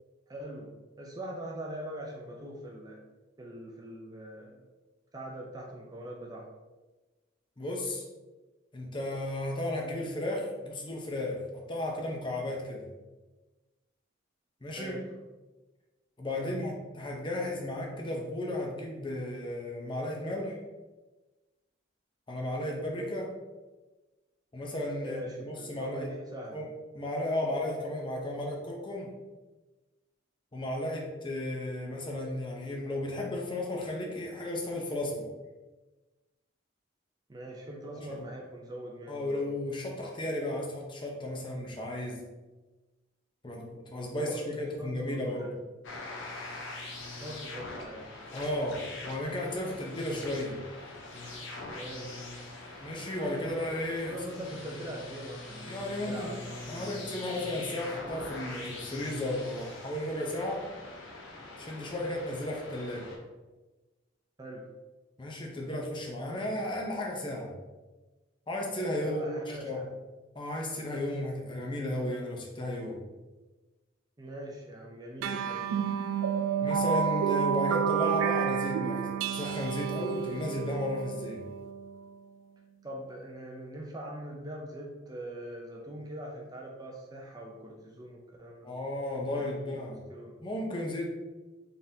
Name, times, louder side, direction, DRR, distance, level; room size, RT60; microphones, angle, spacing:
voice 1, 0.3-3.0 3.4-4.6 5.1-6.5 14.7-15.0 16.4-16.6 25.0-26.6 37.3-39.5 44.2-44.4 44.8-45.5 47.2-48.1 51.7-52.3 54.0-57.6 64.4-64.7 68.9-69.9 74.2-75.7 82.8-88.7 89.4-89.8 90.1-90.3, right 1 dB, 20° right, -1 dB, 0.5 m, -42 dB
voice 2, 7.6-8.0 8.7-12.9 14.6-14.9 16.2-20.6 22.3-23.3 24.5-26.1 26.5-26.7 26.9-29.1 30.5-35.3 38.1-38.2 39.1-42.2 43.4-45.5 48.3-50.6 52.8-54.2 55.7-56.3 56.7-60.7 61.6-63.1 65.2-67.5 68.5-69.8 70.3-73.0 76.6-81.5 88.6-90.0 90.4-91.1, left 1 dB, 25° left, 0 dB, 0.6 m, -34 dB
sound 1, 45.8-63.2, left 2 dB, 75° left, 0.8 m, -43 dB
sound 2, 75.2-82.1, right 8 dB, 80° right, 0.3 m, -30 dB
4.1 x 3.7 x 2.7 m, 1.2 s
head